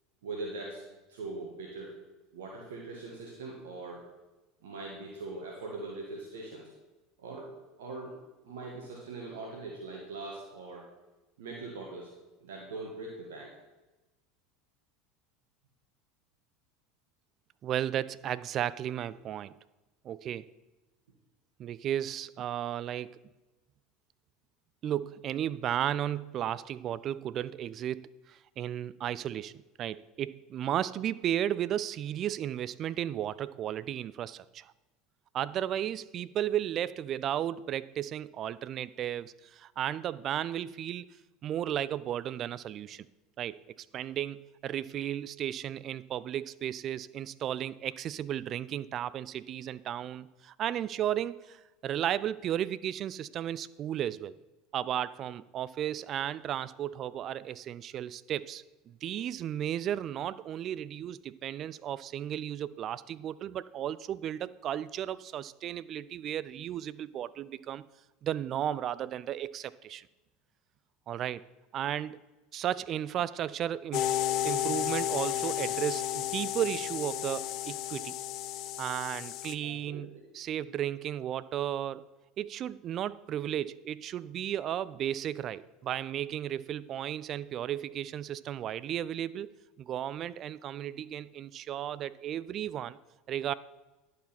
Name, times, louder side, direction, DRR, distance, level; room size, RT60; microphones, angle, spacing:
voice 1, 0.2-0.8 1.1-1.9 2.3-4.0 4.6-6.7 7.2-7.5 7.8-8.1 8.4-10.8 11.4-12.1 12.4-13.5 79.6-80.0, right 3 dB, 70° right, -1 dB, 1.5 m, -41 dB
voice 2, 17.6-19.5 20.0-20.5 21.6-23.2 24.8-34.7 35.3-41.1 41.4-43.1 43.4-54.4 54.7-67.8 68.2-70.1 71.1-71.4 71.7-72.2 72.5-74.2 74.4-78.1 78.8-82.0 82.4-89.5 89.8-93.0 93.3-93.5, right 11 dB, 40° right, 18 dB, 0.3 m, -34 dB
sound 1, 73.9-79.5, left 12 dB, 50° left, 0.5 m, -32 dB
11.0 x 5.0 x 5.9 m, 1.1 s
figure-of-eight pair, 75°, 0 cm